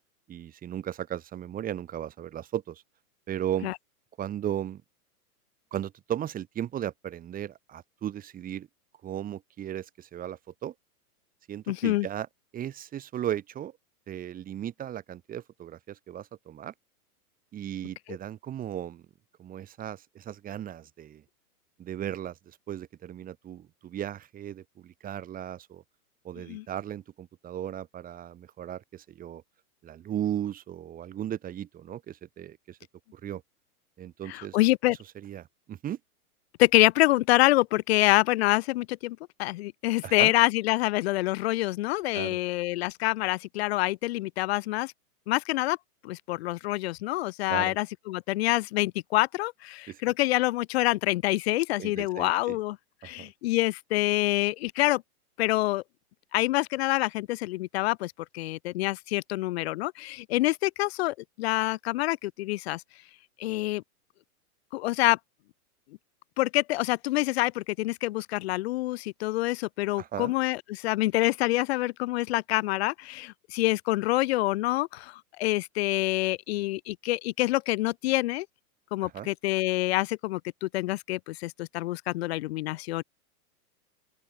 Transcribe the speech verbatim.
y si nunca sacas esa memoria, nunca vas a ver las fotos. Pero Claro. cuando cuando te tomas el tiempo de aprender a tú decidir cómo quieres que se vea la foto, siento que Ujú. ya ese solo hecho te limita la cantidad de fotografías que vas a tomar y Okey. te dan como como esas esas ganas de de verlas después de que termina tu tu viaje, de publicarlas o o de Ujú. editarla en tu computadora para mejorar, qué sé yo, la luz o algún detallito, ¿no?, que se te que se te ocurrió. Entonces, Oye, pe eso sería ujú. Te quería preguntar algo porque, ah, bueno, hace mucho tiempo, así, este, Ajá. era así, ya sabes, lo de los rollos, ¿no?, Claro. de las cámaras y claro, ahí te limitabas más, más que nada, pues, por los rollos, ¿no?, o sea, Claro. era así como tenías veinticuatro, Sí, creo sí. que ya a lo mucho eran treinta y seis, así treinta de y seis, sí. guau. Ajá. Y, este, y claro, pero ahí más que nada la gente se limitaba, pues, porque tenías cierto número, ¿no? En este caso, la cámara que utilizas, eh, o sea, ¿por qué te o sea, tú me dices: "Ay, porque tienes que buscar la luz y todo eso", pero, Ajá. ¿cómo e? O sea, me interesaría saber cómo es la cámara, si es con rollo o no, este, y y qué y qué es lo que no tiene, como Ajá. que te hace como que tú tengas que, pues, esto, estar buscando la iluminación.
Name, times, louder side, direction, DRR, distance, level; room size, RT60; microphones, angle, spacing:
voice 1, 0.3-2.8 3.3-3.7 4.2-4.8 5.7-8.7 9.0-10.7 11.5-12.3 12.5-13.8 14.1-16.7 17.5-19.0 19.4-21.2 21.8-25.8 26.2-29.4 29.8-32.8 33.1-33.4 34.0-34.6 35.2-36.0 40.0-40.3 42.1-42.4 47.5-47.7 49.9-50.0 51.8-52.6 53.0-53.3 70.0-70.3 79.0-79.3, right 11 dB, 20° right, 3.4 m, -36 dB
voice 2, 11.7-12.1 26.5-26.6 34.3-35.0 36.6-44.9 45.3-45.8 46.0-52.8 53.0-55.0 55.4-55.8 56.3-62.8 63.4-63.8 64.7-65.2 66.4-78.5 78.9-83.0, left 18 dB, 40° left, 1.2 m, -26 dB
open air
hypercardioid pair, 150°, 46 cm